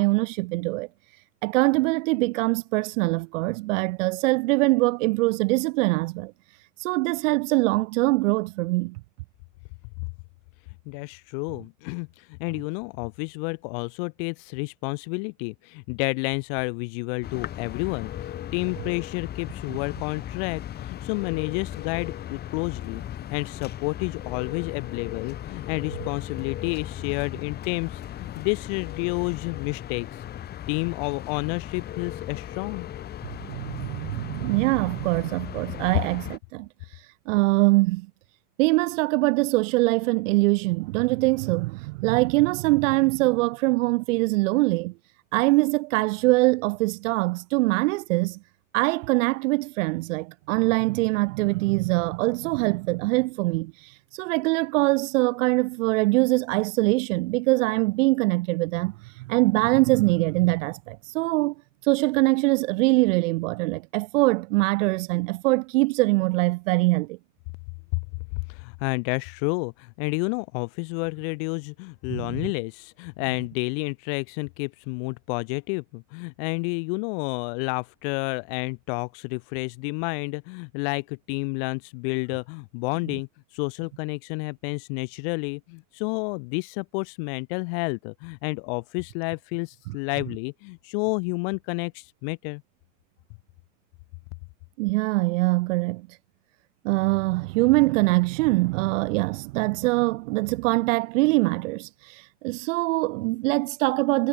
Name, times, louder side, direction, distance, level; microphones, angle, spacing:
voice 1, 0.0-6.3 6.8-9.0 33.5-38.1 38.6-44.9 45.3-48.4 48.7-61.5 61.8-67.2 72.1-72.4 89.9-90.0 94.8-96.1 96.8-104.3, right 22 dB, 55° right, 1.4 m, -23 dB
voice 2, 10.9-23.0 23.3-30.3 30.7-32.9 68.5-92.6, left 37 dB, 40° left, 1.0 m, -30 dB
sound 1, 17.2-36.4, left 11 dB, 20° left, 2.4 m, -37 dB
supercardioid pair, 175°, 46 cm